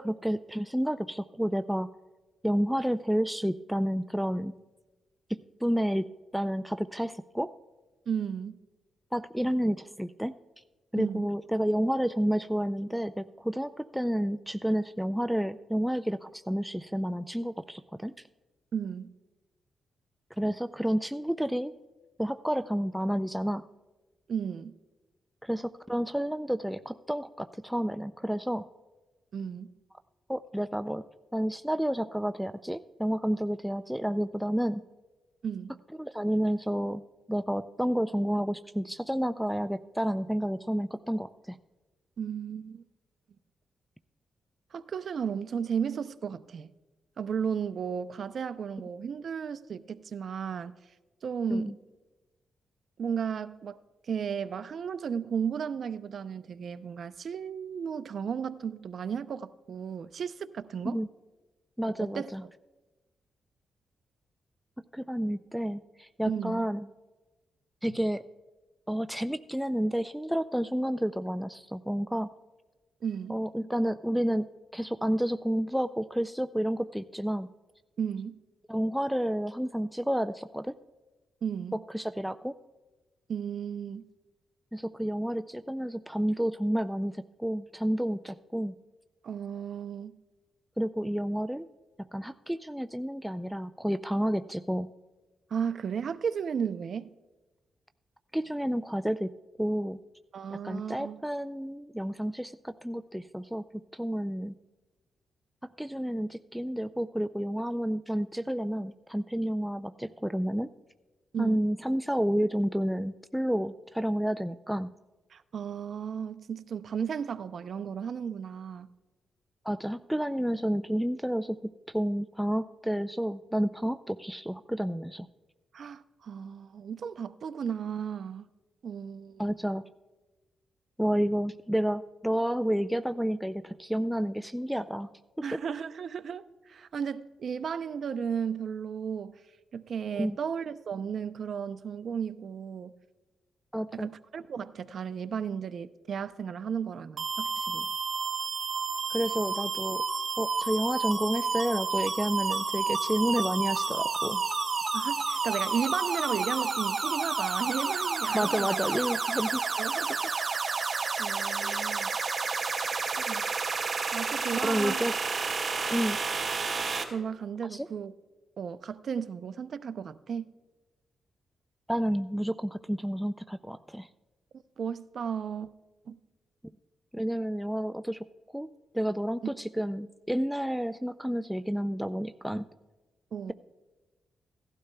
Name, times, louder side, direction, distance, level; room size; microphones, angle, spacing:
voice 1, 0.0-1.9 2.4-4.5 5.3-6.1 6.3-7.5 9.1-10.3 10.9-18.1 20.4-21.7 22.2-23.6 25.4-28.6 30.3-31.0 31.3-34.8 36.0-37.0 37.3-41.6 51.5-51.7 60.8-61.1 61.8-62.4 64.9-66.9 67.8-68.2 68.9-72.3 73.3-74.5 74.7-77.5 78.7-80.7 81.9-82.5 84.7-88.8 90.8-91.7 92.0-94.9 98.3-99.3 99.6-100.0 100.5-103.6 103.9-104.5 105.8-110.7 111.4-114.9 119.7-121.6 121.9-125.3 129.4-129.9 131.0-135.1 135.4-135.5 140.2-140.4 143.7-144.1 149.1-150.0 150.4-154.4 158.3-159.6 161.6-161.8 164.6-165.1 165.9-166.2 167.7-167.9 171.9-174.1 177.1-178.2 178.5-178.7 178.9-182.7, equal, ahead, 0.3 m, -30 dB
voice 2, 8.1-8.6 11.0-11.3 18.7-19.1 24.3-24.8 29.3-29.7 35.4-35.8 42.2-42.8 44.7-46.7 47.2-50.8 51.2-51.7 53.0-53.8 54.1-61.0 62.0-62.3 66.3-66.6 73.0-73.4 78.0-78.4 81.4-81.8 83.3-84.1 89.2-90.2 95.5-97.1 100.3-101.2 111.3-111.6 115.3-118.9 125.7-128.5 128.8-129.4 135.4-139.3 139.7-142.9 143.9-147.9 154.9-158.8 159.8-160.2 161.2-162.2 163.2-163.4 164.1-165.0 167.1-168.1 168.6-170.5 174.8-175.7 176.1-176.2 183.3-183.5, right 7 dB, 65° right, 0.4 m, -34 dB
sound 1, 147.2-167.0, right 5 dB, 45° right, 2.0 m, -30 dB
17.0 x 12.0 x 2.2 m
cardioid pair, 70°, 0 cm